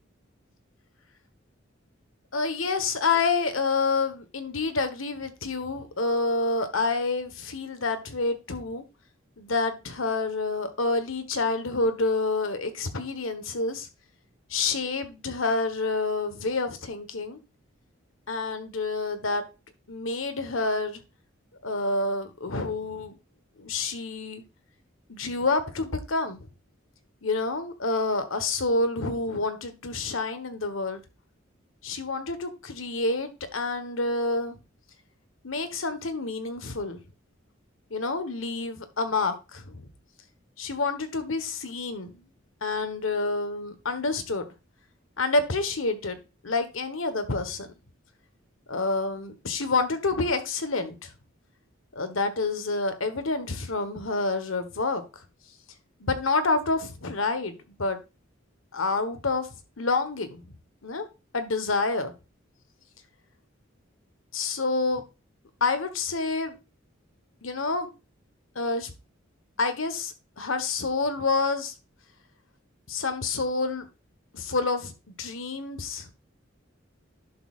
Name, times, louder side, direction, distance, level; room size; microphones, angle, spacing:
voice 1, 2.3-8.8 9.4-13.9 14.5-17.4 18.3-19.4 19.9-21.0 21.6-23.2 23.6-24.4 25.1-26.5 27.2-31.0 31.8-34.6 35.4-37.0 37.9-39.9 40.6-42.1 42.6-44.5 45.2-46.2 46.4-47.7 48.7-51.1 51.9-55.2 56.0-58.0 58.7-60.4 60.8-61.1 61.3-62.1 64.3-65.0 65.6-66.6 67.4-67.9 68.5-68.9 69.6-71.7 72.9-73.9 74.3-74.9 75.2-76.1, left 3 dB, 80° left, 1.4 m, -28 dB
11.0 x 6.5 x 2.5 m
head